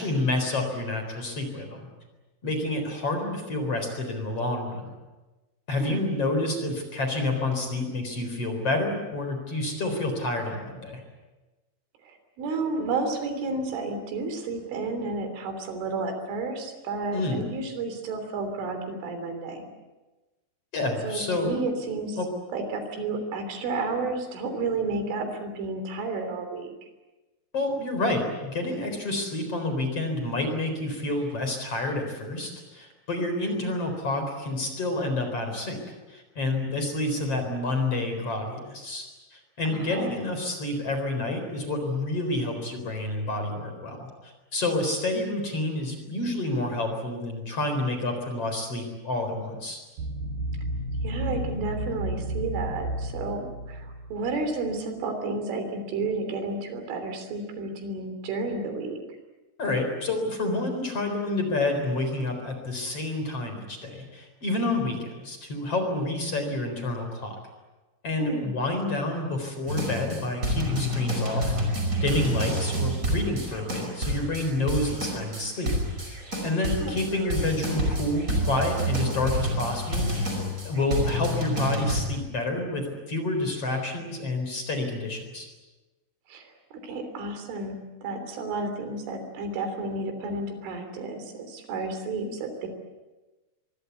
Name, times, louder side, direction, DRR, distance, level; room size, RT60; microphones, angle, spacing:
voice 1, 0.0-1.9 2.4-4.9 5.7-11.0 17.1-17.5 20.7-21.5 22.2-22.3 27.5-35.8 36.1-39.1 39.3-49.8 59.6-67.4 68.0-71.6 72.0-85.5, left 2 dB, 30° left, 5 dB, 4.6 m, -29 dB
voice 2, 5.8-6.2 12.0-19.7 21.0-22.2 22.5-26.7 39.7-40.3 51.0-59.0 68.2-68.5 76.7-77.0 86.3-86.5 86.8-92.7, right 3 dB, 75° right, 7 dB, 5.7 m, -31 dB
sound 1, 50.0-54.6, right 1 dB, 55° right, 2.6 m, -32 dB
sound 2, 69.7-82.0, equal, 15° right, 5.4 m, -28 dB
24.5 x 23.5 x 8.4 m, 1.1 s
omnidirectional pair, 5.6 m